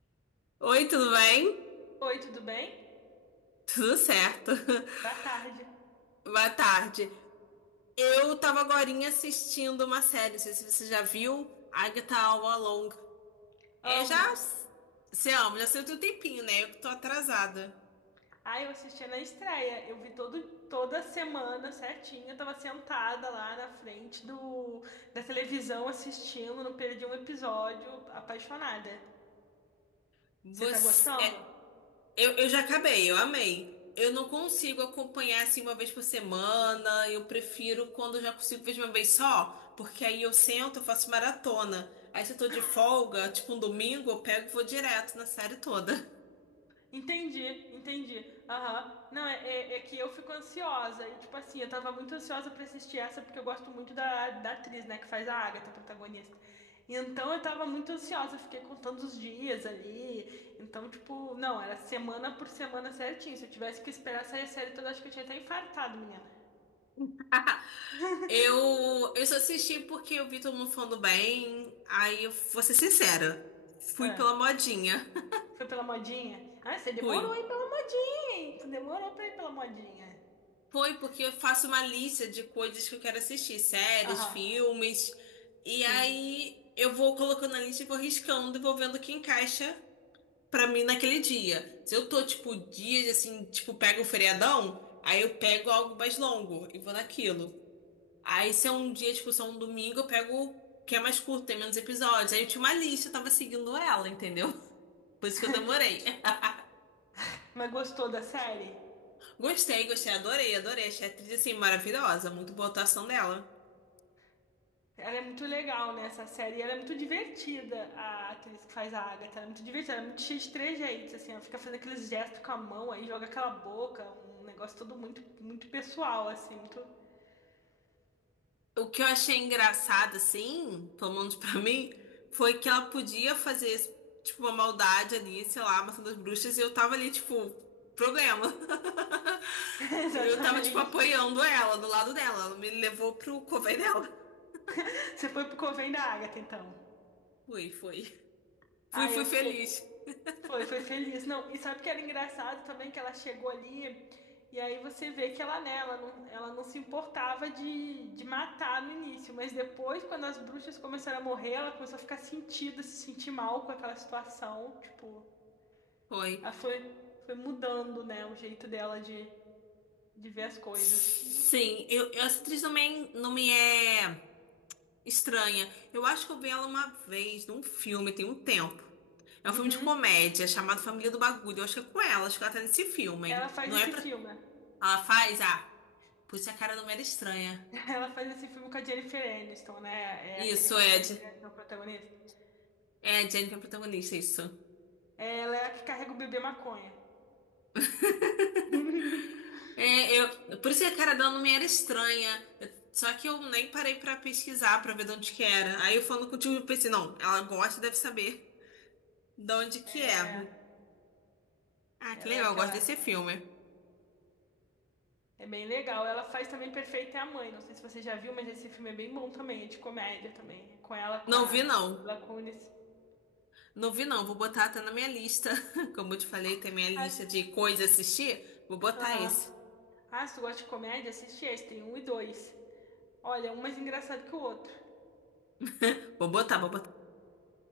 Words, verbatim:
Oi, tudo bem? Oi, tudo bem? Tudo certo. Boa tarde. Boa tarde. Eu tava agorinha assistindo uma série, não sei se você já viu, Agatha All Along. É, já... Amo. Você ama, já saiu tem um tempinho, né? Eu que tô atrasada. Ah, eu assisti na estreia. Eu vi todo, toda semana certinho. Eu tava sentada lá na frente do, da televisão assistindo, não perdi um episódio, apaixonada. Você tá Você... gostando? é, eu, eu já acabei, eu amei. Eu não consigo acompanhar assim uma vez por semana. Eu prefiro quando eu já consigo ver de uma vez só, porque aí eu sento, eu faço maratona. Aí se eu tô de folga, tipo um domingo, eu pego e vou direto na série toda. Entendi, entendi. Aham. Não, é, é, é que eu fico ansiosa. E, tipo assim, eu tava muito ansiosa pra assistir essa, porque eu gosto muito da, da atriz, né, que faz a Agatha, a protagonista. Então eu tava muito ansiosa, fiquei contando os dias ali. Então, tipo, não, era semana por semana certinho. Se eu tivesse que esperar sair a série toda, acho que eu tinha até infartado, menina. Eu, eu só assisti porque eu vi todo mundo falando bem. Aí eu vou ser sincera. Fui pela É. modinha. Foi pela modinha? Ah, você demorou aí Fui. pela modinha, hein? Tu demorou pra ir pela modinha. Foi porque eu faço uma lista de coisas que eu quero assistir, séries, Aham, filmes. E sim. aí eu vou colocando na lista e vou riscando e vou vendo o que encaixa pra mim naquele dia. Se eu tô, tipo, dias assim, tipo, pego um feriadão, aí eu pego algo mais longo e vou naquilo. Aí se é um dia, tipo, se é um domingo, eu pego o que é mais curto, tem menos episódios. Aí eu tinha uma lista, eu tava seguindo ela, entendeu? Por isso que eu demorei. Mas gostou da série? Gostei, gostei, adorei, adorei. Achei a atriz assim maravilhosa, muito boa atuação dela. Ela é muito legal nessa série. Ela é muito divertida, a atriz que faz a Agatha. Ela é muito divertida, ela é muito cheia de trejeitos, assim. Ela fica fazendo aqueles gestos com a mão, aí joga aquela boca. Um negócio todo muito, muito pessoal, assim. Muito... O que eu achei engraçado, assim, pelo menos pra mim, foi que ela podia fazer, tipo, uma maldade ali, sei lá, matando as bruxas, e eu tava ali, tipo, problema. Eu tava, tipo, Exatamente. apoiando ela, do lado dela. Ela me levou pro cover dela. Você foi pro Coven da Agatha, então. Fui, fui. Fui, Ah, fui eu fui. feliz. Foi, foi feliz. Não, e sabe o que era engraçado também? Que ela chegou ali e aí você vê que ela, né, ela não, ela não se importava de, de matar no início, mas depois, quando as bruxas começaram a morrer, ela começou a ficar sentida, se sentir mal com aquela situação. Tipo, Foi. ela foi, foi mudando, né, o jeito dela de, de ver as coisas. Sim, eu, eu- essa atriz também não me é estranha. Eu acho que eu vi ela uma vez num filme, tem um tempo. É um filme de Uhum. comédia chamado Família do Bagulho. Eu acho que é com ela, acho que ela tá nesse Ela filme. faz Não é esse pra. filme. Ela faz? Ah, por isso a cara não era estranha. Ela faz esse filme com a Jennifer Aniston, né? É a Isso, Jennifer Aniston Ed. que é a protagonista. É a Jennifer a protagonista, isso. Ela é a que carrega o bebê maconha. É, eu, por isso que a cara dela não me era estranha. Eu- Só que eu nem parei pra pesquisar pra ver de onde que era. Aí eu falando contigo, eu pensei, não, ela gosta, deve saber de onde que é. É, Ah, que ela é legal, eu gosto desse aquela. filme. É bem legal. Ela faz também Perfeita é a Mãe. Não sei se você já viu, mas esse filme é bem bom também. É de comédia também. É com ela, com Não vi, a não. Mila Kunis. Não vi, não. Vou botar até na minha lista. Como eu te falei, tem minha lista Ah, de coisas a assistir. Vou botar esse. aham. Ah, se tu gosta de comédia, assiste esse. Tem um e dois. Olha, um mais engraçado que o outro. Vou botar, vou botar.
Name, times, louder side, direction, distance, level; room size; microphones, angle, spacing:
voice 1, 0.6-1.6 3.7-5.4 6.3-7.1 8.0-13.0 13.8-14.4 15.1-17.7 30.4-31.4 32.2-33.7 34.0-41.9 42.1-46.1 67.0-68.0 68.3-73.4 74.0-75.5 77.0-77.3 80.7-85.3 85.7-89.8 90.5-94.8 95.0-97.5 98.2-100.5 100.9-104.6 105.2-106.7 109.2-113.4 128.8-131.9 132.3-133.9 134.2-137.5 138.0-139.9 140.1-144.1 144.5-144.8 147.5-148.1 148.9-149.8 150.1-150.5 166.1-166.4 170.8-174.2 175.1-178.7 179.4-183.4 183.7-184.0 184.8-185.7 186.3-187.6 190.4-191.2 193.0-194.5 197.7-199.2 199.8-208.4 209.4-210.5 212.0-213.4 221.3-222.0 223.8-228.4 228.7-229.3 235.6-236.9, left 10 dB, 75° left, 0.3 m, -30 dB
voice 2, 2.0-2.7 5.0-5.7 13.8-14.3 18.4-29.0 30.5-31.4 42.5-42.8 46.9-66.3 67.9-68.5 74.0-74.2 75.6-80.2 84.0-84.4 85.8-86.1 105.3-105.8 107.1-108.8 115.0-126.9 139.8-140.8 144.7-146.8 148.9-149.6 150.4-164.7 165.0-165.2 166.4-166.8 167.3-169.3 170.2-171.1 179.5-179.9 183.3-184.4 187.7-190.7 191.2-192.0 195.2-196.9 198.7-199.2 199.5-199.8 209.9-210.5 212.1-212.8 215.4-221.6 222.0-222.6 226.7-227.2 229.0-229.3 230.1-232.5 233.2-234.8, left 2 dB, 15° left, 0.6 m, -39 dB
25.5 x 10.0 x 2.7 m
head